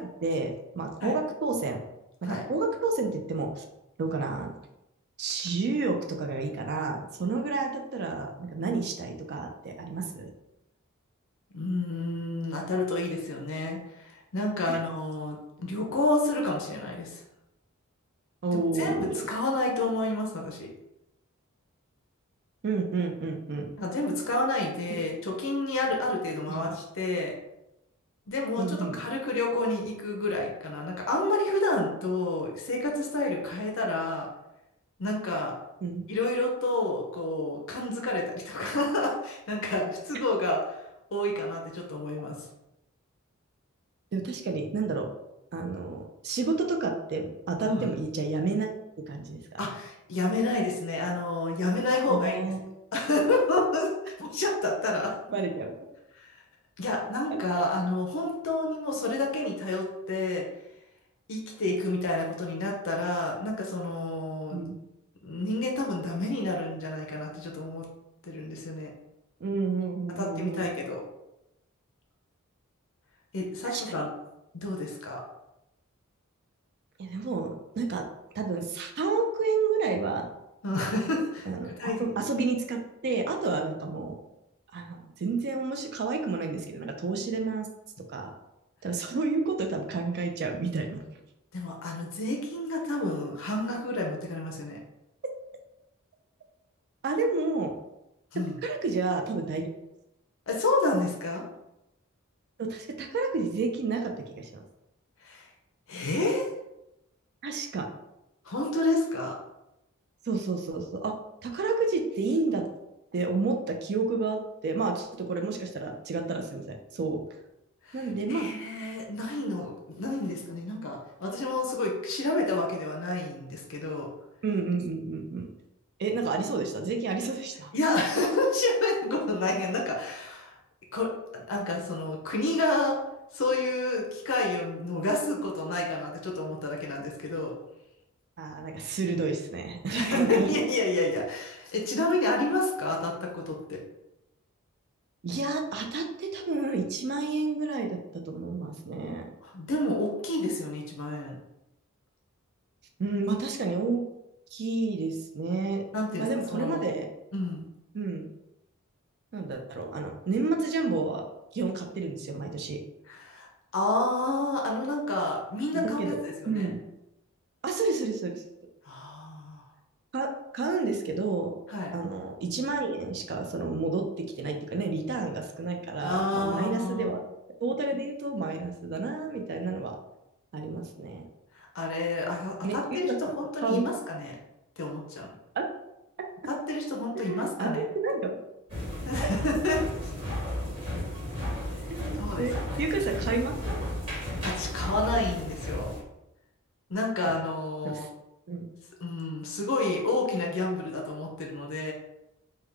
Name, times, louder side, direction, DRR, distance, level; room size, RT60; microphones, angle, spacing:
voice 1, 0.0-1.8 2.3-3.6 4.0-4.5 5.2-10.3 14.7-14.8 18.4-19.2 22.6-23.7 24.9-25.0 26.5-26.7 28.6-29.0 35.8-36.1 44.1-45.1 45.5-48.7 49.1-49.4 51.9-52.6 55.3-55.7 57.3-57.6 64.5-64.8 69.4-70.7 73.7-74.0 77.0-78.0 78.3-80.3 81.5-84.2 84.7-87.7 88.1-88.4 88.8-91.0 97.0-97.8 98.4-99.7 102.6-104.5 107.4-107.9 110.3-111.1 111.4-112.7 113.1-117.2 117.9-118.5 124.4-125.5 126.0-127.7 138.4-140.6 145.2-148.0 148.3-149.2 153.0-154.0 154.5-155.8 156.2-157.1 157.9-158.3 159.3-161.2 161.5-162.8 165.7-166.2 166.5-166.8 167.6-168.4 170.1-171.6 171.9-177.2 177.6-180.0 180.5-181.2 182.6-183.2 183.6-183.9 185.6-185.7 187.2-188.3 191.9-193.9 197.8-198.1 198.5-198.7, right 4 dB, 50° right, 3 dB, 0.4 m, -30 dB
voice 2, 11.5-17.2 18.5-20.7 23.8-27.3 28.3-34.3 35.0-35.5 36.1-40.8 41.1-42.4 47.6-47.8 49.6-52.4 52.9-55.1 56.2-56.4 56.8-60.4 61.3-64.7 65.2-67.9 68.2-68.9 70.1-71.0 73.3-74.1 74.5-75.2 80.6-82.0 91.5-94.8 98.3-98.5 100.5-101.4 105.2-105.5 105.9-106.5 108.5-109.3 117.8-124.1 127.7-130.6 130.9-133.0 133.3-137.5 139.9-143.8 149.4-151.4 155.9-156.9 157.3-157.7 163.1-166.7 168.9-169.6 171.7-171.9 176.0-177.1 181.5-183.1 183.4-184.4 184.8-185.3 186.5-187.8 189.1-189.8 192.1-193.0 194.4-195.9 196.9-198.0 199.0-201.9, left 2 dB, 65° left, 0 dB, 0.6 m, -29 dB
sound 1, 188.7-196.0, left 1 dB, 25° right, 1.2 m, -34 dB
3.5 x 2.2 x 3.3 m, 0.87 s
head